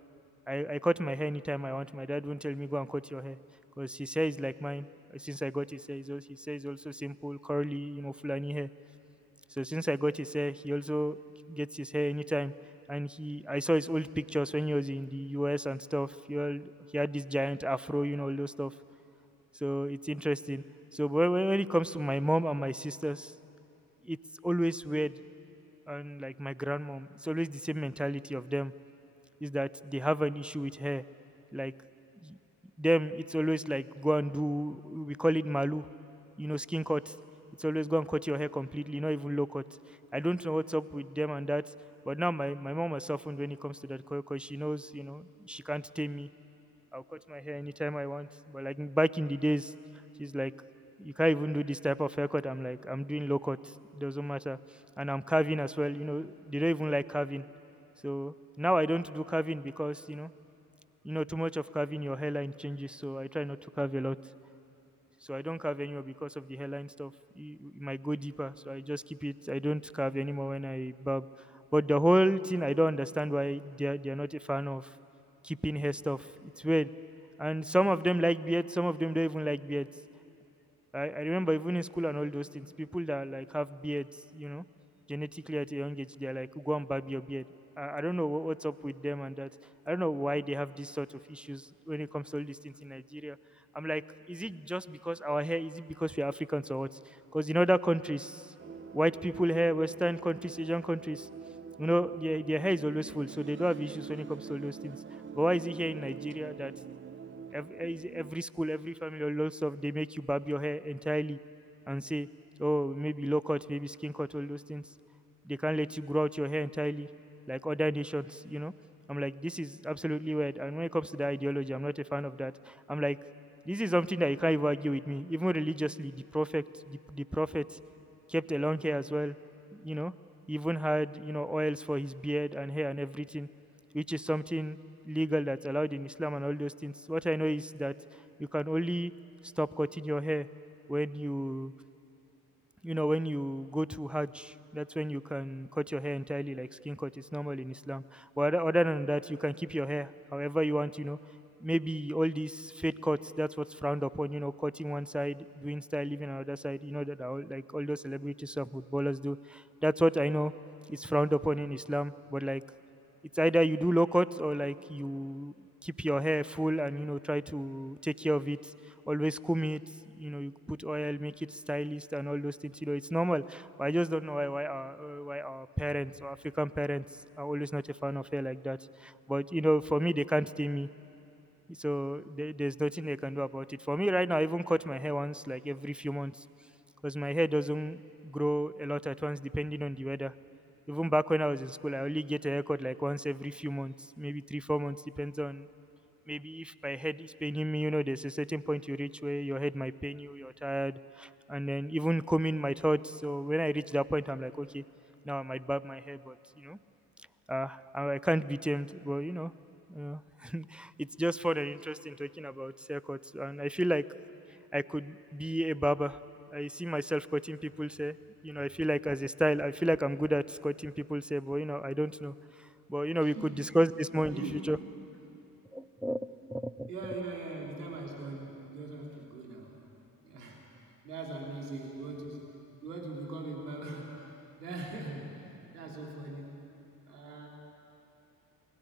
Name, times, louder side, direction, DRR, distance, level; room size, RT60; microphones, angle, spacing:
voice 1, 0.5-3.4 3.8-4.9 5.1-8.7 9.6-11.2 11.5-12.5 12.9-18.7 19.6-20.6 20.9-23.3 24.0-24.2 24.4-25.1 25.9-28.7 29.4-31.0 31.5-31.7 32.2-32.4 32.8-35.9 36.4-37.1 37.6-39.6 40.1-41.6 42.1-46.3 46.9-49.7 50.2-50.5 51.0-54.6 55.0-57.4 58.0-60.3 61.0-64.2 65.3-71.3 71.7-74.9 75.4-76.9 77.4-79.9 80.9-84.1 84.3-84.6 85.1-87.4 87.8-89.5 89.9-93.4 93.7-94.0 94.3-96.9 97.3-98.5 98.9-101.3 101.8-105.0 105.4-106.7 107.5-111.4 111.9-112.3 112.6-114.8 115.4-117.1 117.5-118.7 119.1-123.2 123.7-127.8 128.3-129.3 129.7-130.1 130.5-133.5 133.9-134.8 135.0-137.9 138.5-139.1 139.6-140.5 140.9-141.7 142.8-151.2 151.6-160.5 160.9-162.6 163.3-165.5 165.8-168.7 169.1-169.8 170.1-177.0 177.4-180.9 181.7-186.4 187.0-190.3 190.9-195.7 196.3-204.8 205.2-206.8 207.5-209.5 209.9-214.1 214.7-216.2 216.5-218.2 218.4-222.3 222.9-224.4 224.7-224.8 225.7-226.9, equal, ahead, 16 dB, 0.6 m, -32 dB
sound 1, 98.6-108.3, right 6 dB, 25° right, 0.9 m, -45 dB
voice 2, 223.2-223.6 224.3-224.6 226.9-229.7 230.2-232.4 232.8-235.3 235.7-236.5 237.1-237.5, right 2 dB, 80° right, -1 dB, 3.3 m, -41 dB
28.0 x 20.5 x 9.8 m, 2.8 s
figure-of-eight pair, 50°, 46 cm